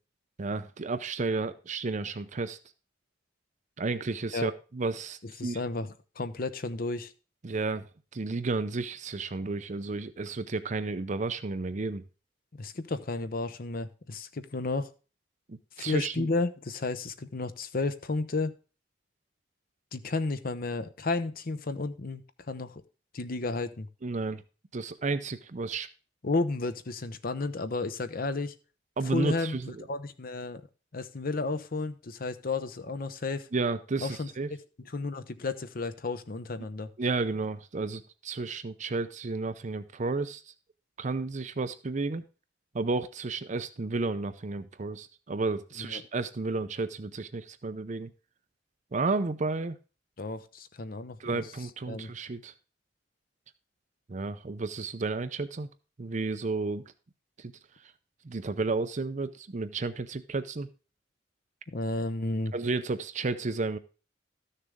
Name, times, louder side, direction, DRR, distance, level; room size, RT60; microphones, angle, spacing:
voice 1, 0.4-2.6 3.8-5.6 7.4-12.0 15.5-16.3 24.0-24.4 24.7-25.9 29.0-29.7 33.5-34.5 37.0-40.5 41.0-42.2 42.7-48.1 48.9-49.8 51.2-52.5 54.1-55.7 56.0-56.8 57.4-57.5 58.2-60.7 62.5-63.8, right 3 dB, 40° right, 12 dB, 0.6 m, -32 dB
voice 2, 5.4-7.1 12.5-14.9 15.8-18.5 19.9-22.8 23.1-23.9 26.2-28.5 29.1-29.6 29.9-30.6 30.9-33.5 34.0-34.3 34.9-36.9 45.8-46.0 50.2-51.4 51.9-52.1 61.7-62.5, left 3 dB, 55° left, 11 dB, 0.8 m, -32 dB
13.0 x 6.7 x 3.6 m, 0.34 s
head